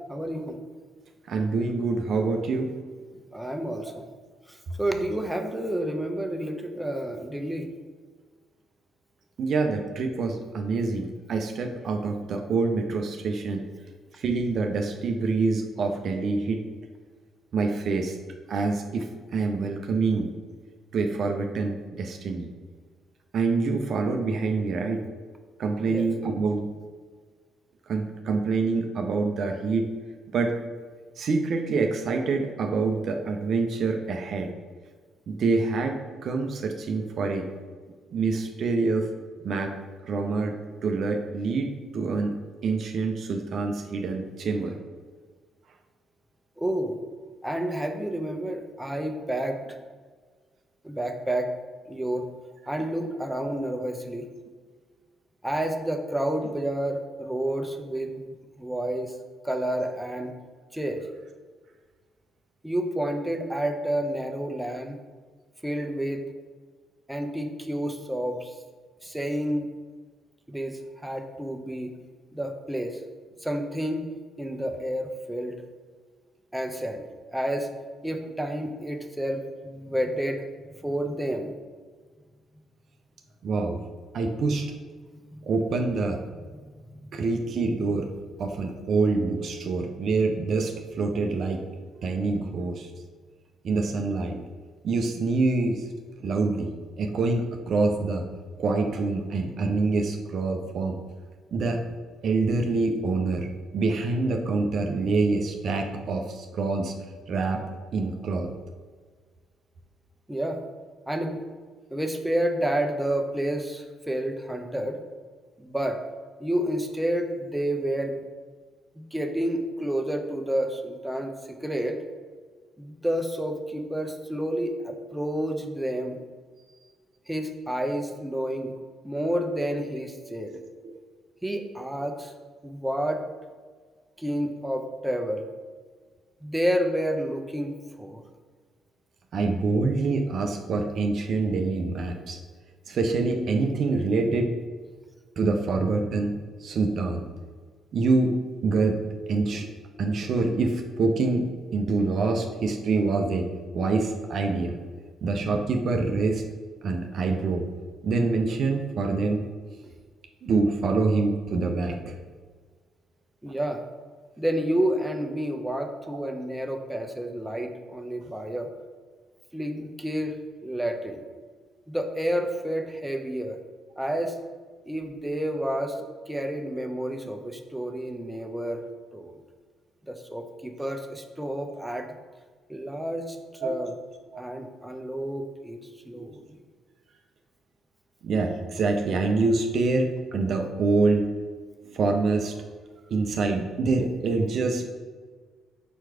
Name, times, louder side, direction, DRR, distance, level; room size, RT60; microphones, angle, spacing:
voice 1, 0.1-0.6 3.3-4.0 4.5-7.7 25.9-26.1 46.6-47.0 47.4-49.6 50.8-51.5 51.9-52.3 52.7-54.3 55.4-58.2 58.6-59.1 59.4-60.3 60.7-61.0 62.6-65.0 65.6-66.2 67.1-68.5 69.0-69.7 70.5-71.9 72.3-73.0 73.4-74.0 74.4-75.6 76.5-77.0 77.3-77.7 78.0-80.4 80.8-81.5 85.3-85.5 110.3-110.6 111.1-111.4 111.9-115.0 115.6-116.0 116.4-118.2 119.0-122.0 122.8-126.2 127.3-128.7 129.0-130.5 131.4-132.3 132.6-133.2 134.2-135.4 136.4-138.2 163.4-163.8 164.4-168.7 169.5-170.3 170.6-171.2 171.9-173.6 174.0-174.4 174.9-176.0 176.3-178.8 179.1-179.3 180.1-182.1 182.7-183.9 184.4-186.6, right 1 dB, 5° right, 4 dB, 0.8 m, -30 dB
voice 2, 1.3-2.7 9.4-13.6 14.1-16.6 17.5-18.2 18.5-20.3 20.9-22.5 23.3-25.0 25.6-26.7 27.9-29.9 30.3-30.6 31.2-34.5 35.3-37.5 38.1-39.1 39.4-39.7 40.0-42.4 42.6-44.8 83.4-83.8 84.1-84.7 85.5-86.2 87.1-88.1 88.4-91.6 92.0-92.9 93.6-94.4 94.8-95.8 96.2-98.2 98.6-101.0 101.5-101.8 102.2-103.5 103.7-106.9 107.3-107.6 107.9-108.5 130.8-131.0 139.3-142.4 142.9-144.5 145.4-146.3 146.6-147.3 147.9-148.4 148.6-149.0 149.3-149.7 150.0-154.8 155.2-156.4 156.8-157.7 158.0-159.5 160.4-162.1 176.0-176.1 183.6-183.7 184.3-184.4 188.2-191.3 191.9-192.5 193.1-194.8, right 3 dB, 55° right, 4 dB, 0.6 m, -26 dB
4.6 x 4.5 x 5.0 m, 1.5 s
figure-of-eight pair, 45°, 0 cm